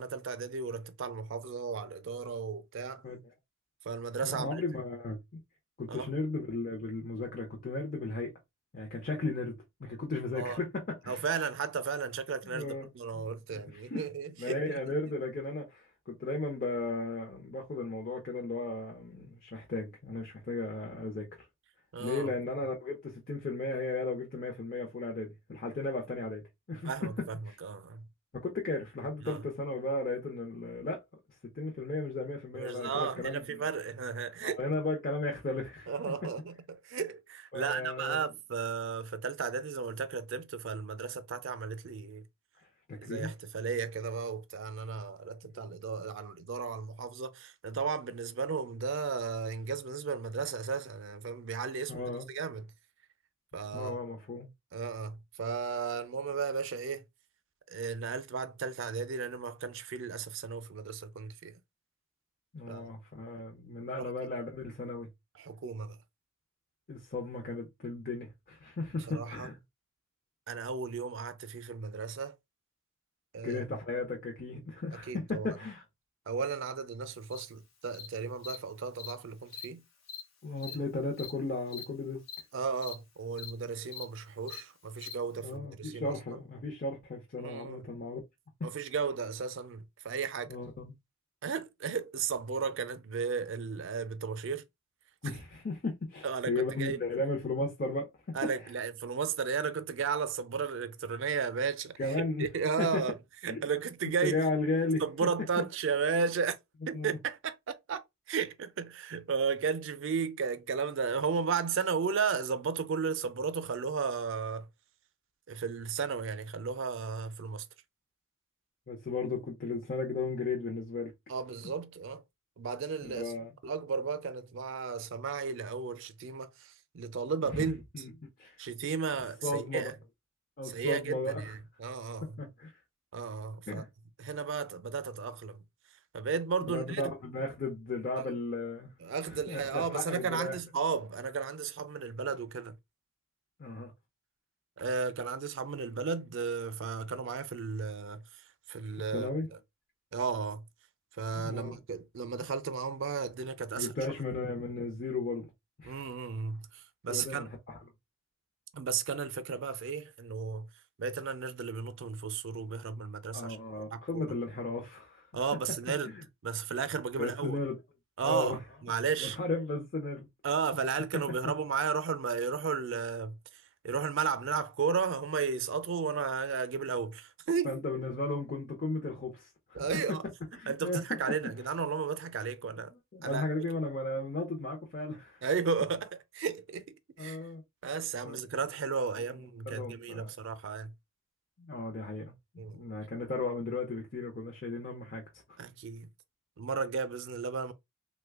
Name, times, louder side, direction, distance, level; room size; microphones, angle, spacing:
voice 1, 0.0-3.0 3.8-4.6 5.9-6.1 10.3-10.6 11.1-14.8 21.9-22.3 26.8-28.1 29.2-29.4 32.5-34.6 35.9-42.3 43.0-52.7 53.5-54.0 54.7-57.0 57.7-61.6 62.7-62.9 63.9-64.1 65.4-66.0 69.0-69.5 70.5-72.4 73.3-73.6 74.9-75.5 76.3-79.8 80.7-80.8 82.5-86.4 87.4-87.9 88.6-90.6 91.4-94.6 96.2-97.0 98.3-103.2 103.4-104.5 105.0-106.6 106.9-114.7 115.5-117.7 121.3-122.2 122.6-123.3 123.6-127.8 128.6-129.9 130.6-132.4 133.1-133.8 134.2-135.6 136.1-137.1 139.0-142.8 144.8-148.2 148.7-149.3 150.1-150.7 151.1-153.9 155.8-157.5 158.7-160.7 161.0-163.6 163.9-164.3 165.3-166.1 166.4-167.6 168.2-169.4 170.4-177.8 179.7-180.2 180.7-182.9 183.2-183.7 185.4-187.4 187.8-190.9 192.6-192.8 195.6-196.1 196.6-197.7, right 5 dB, 65° right, 0.4 m, -34 dB
voice 2, 4.2-5.2 5.8-8.3 8.7-11.2 12.5-13.2 13.5-14.0 14.4-21.4 22.0-26.4 26.7-27.1 27.5-27.6 28.3-31.0 31.5-33.4 34.4-35.9 37.5-38.2 42.9-43.3 51.9-52.3 53.7-54.5 62.5-65.1 66.9-69.6 73.4-75.8 80.4-82.2 85.4-88.2 90.5-91.0 95.2-98.4 102.0-102.5 102.8-102.9 103.5-103.6 104.2-105.0 106.9-107.1 118.9-121.1 123.0-123.5 127.5-127.7 127.9-128.1 128.4-128.6 129.4-129.9 130.6-131.4 132.4-132.7 133.7-133.9 136.7-138.9 139.3-140.6 143.6-143.9 149.1-149.5 151.3-151.8 153.7-155.5 155.8-156.0 157.1-157.5 163.3-165.2 166.1-166.2 167.2-167.8 168.2-168.6 169.2-170.3 177.6-179.9 180.5-181.0 183.1-185.4 187.2-187.6 188.2-188.4 189.1-189.2 189.7-190.3 191.6-195.2, left 2 dB, 45° left, 0.6 m, -35 dB
Cricket, 77.3-77.4 77.9-78.1 78.4-78.6 79.0-79.1 79.5-79.6 80.1-80.2 80.6-80.7 81.2-81.3 81.7-81.8 82.3-82.4 82.8-82.9 83.4-83.5 83.9-84.0 84.5-84.6 85.0-85.1, left 8 dB, 80° left, 0.9 m, -42 dB
3.1 x 2.2 x 3.3 m
head